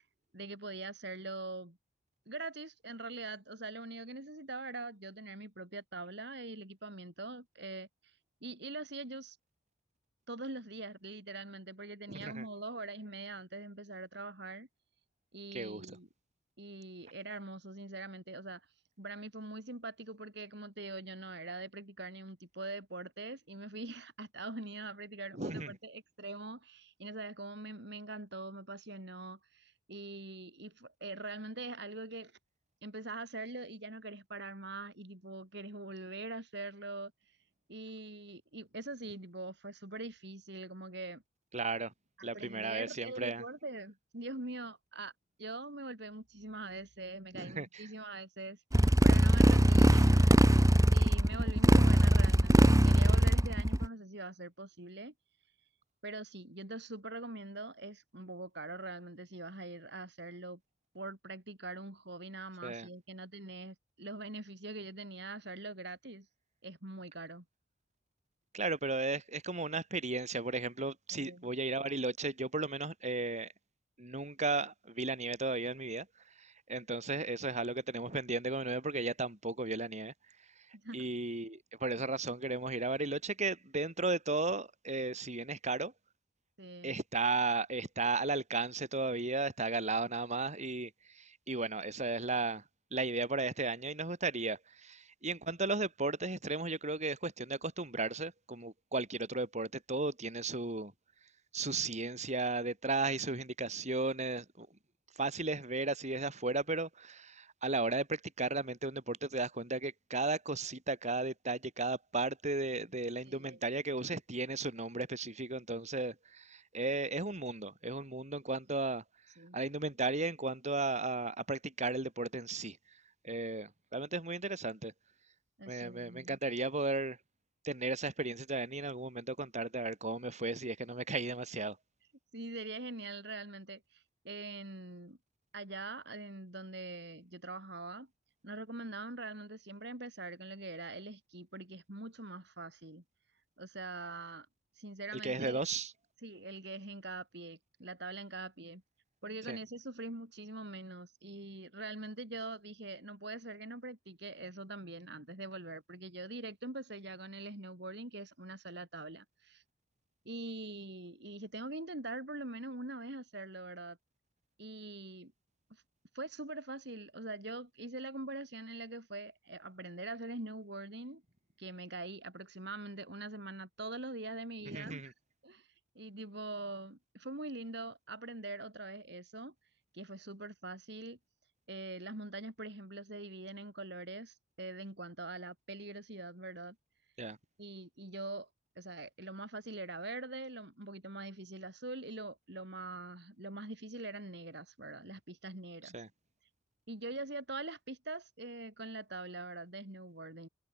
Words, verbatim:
de que podía hacerlo gratis, en realidad. O sea, lo único que necesitaba era yo tener mi propia tabla y el equipamiento. eh, y, y lo hacía yo s- todos los días, literalmente, porque tenía como dos horas y media antes de empezar a trabajar. Qué gusto. Y, y era hermoso, sinceramente. O sea, para mí fue muy simpático porque, como te digo, yo no era de practicar ningún tipo de deportes y me fui a Estados Unidos a practicar un deporte extremo y no sabes cómo me, me encantó, me apasionó y, y fu- eh, realmente es algo que empezás a hacerlo y ya no querés parar más y tipo querés volver a hacerlo y, y eso sí, tipo fue súper difícil, como que Claro, la primera aprender vez el siempre. deporte, Dios mío, ah, yo me golpeé muchísimas veces, me caí muchísimas veces, pero no me rendí y me volví muy buena realmente. Quería volver este año, pero no sé si va a ser posible. Pero sí, yo te súper recomiendo, es un poco caro realmente si vas a ir a hacerlo por practicar un hobby nada Sí. más, si es que no tenés los beneficios que yo tenía de hacerlo gratis, es muy caro. Claro, pero es, es como una experiencia. Por ejemplo, si Sí. voy a ir a Bariloche, yo por lo menos eh, nunca vi la nieve todavía en mi vida. Entonces, eso es algo que tenemos pendiente con mi novia porque ella tampoco vio la nieve. Y por esa razón queremos ir a Bariloche, que dentro de todo, eh, si bien es caro, Sí, está, está al alcance todavía, está al lado nada más. Y, y bueno, esa es la, la idea para este año y nos gustaría. Y en cuanto a los deportes extremos, yo creo que es cuestión de acostumbrarse, como cualquier otro deporte, todo tiene su, su ciencia detrás y sus indicaciones. Fácil es ver así desde afuera, pero a la hora de practicar realmente un deporte te das cuenta que cada cosita, cada detalle, cada parte de, de la sí. indumentaria que uses tiene su nombre específico. Entonces, eh, es un mundo, es un mundo en cuanto a, a Sí. la indumentaria, en cuanto a, a- a practicar el deporte en sí. Eh, realmente es muy interesante. Así Me, me- me mismo. encantaría poder tener esa experiencia también y en algún momento contarte a ver cómo me fue si es que no me caí demasiado. Sí, sería genial realmente. En, allá en donde yo trabajaba, nos recomendaban realmente siempre empezar con lo que era el esquí porque es mucho más fácil. O sea, El que es de sinceramente, dos, sí, el que es en cada pie, la tabla en cada pie. Porque con sí. ese sufrís muchísimo menos. Y realmente yo dije, no puede ser que no practique eso también antes de volver, porque yo directo empecé ya con el snowboarding, que es una sola tabla. Y, y dije, tengo que intentar por lo menos una vez hacerlo, ¿verdad? Y f- fue súper fácil. O sea, yo hice la comparación en la que fue eh, aprender a hacer snowboarding, que me caí aproximadamente una semana todos los días de mi vida. Y tipo, fue muy lindo aprender otra vez eso, que fue súper fácil. Eh, las montañas, por ejemplo, se dividen en colores eh, de en cuanto a la peligrosidad, ¿verdad? Ya. Y, y yo, o sea, lo más fácil era verde, lo, un poquito más difícil azul y lo, lo más, lo más difícil eran negras, ¿verdad? Las pistas Sí. negras. Y yo ya hacía todas las pistas eh, con la tabla, ¿verdad? De snowboarding.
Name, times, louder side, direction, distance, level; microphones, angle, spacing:
voice 1, 0.3-1.8 2.3-8.1 8.4-9.4 10.3-14.7 15.3-16.1 16.6-18.6 19.0-32.4 32.8-37.1 37.7-41.2 42.2-45.1 45.4-55.1 56.0-60.6 60.9-66.3 66.6-67.4 71.1-71.5 80.8-81.1 86.6-87.0 113.2-113.6 119.4-119.6 125.6-126.4 132.3-135.2 135.5-138.1 138.4-143.0 143.6-144.5 144.8-145.6 146.2-148.8 149.2-159.6 160.2-164.0 164.6-165.3 166.1-171.2 171.6-175.1 175.4-175.7 175.9-179.5 179.9-181.2 181.7-186.8 187.6-188.5 188.8-195.9 196.9-200.5, right 2 dB, 65° right, 4.7 m, -43 dB
voice 2, 12.1-12.5 15.5-16.0 25.4-25.7 41.5-41.9 42.2-43.4 47.3-47.8 62.6-62.9 68.5-73.5 74.0-76.1 76.4-80.1 80.9-85.9 86.8-92.6 92.9-100.9 101.5-104.7 105.2-119.0 119.5-122.8 123.2-124.9 125.7-127.2 127.6-131.8 145.2-145.9 149.5-149.6 174.7-175.1 187.2-187.4 195.9-196.1, right 3 dB, 40° right, 5.7 m, -35 dB
Motorcycle, 48.7-53.9, equal, 20° right, 2.0 m, -23 dB
head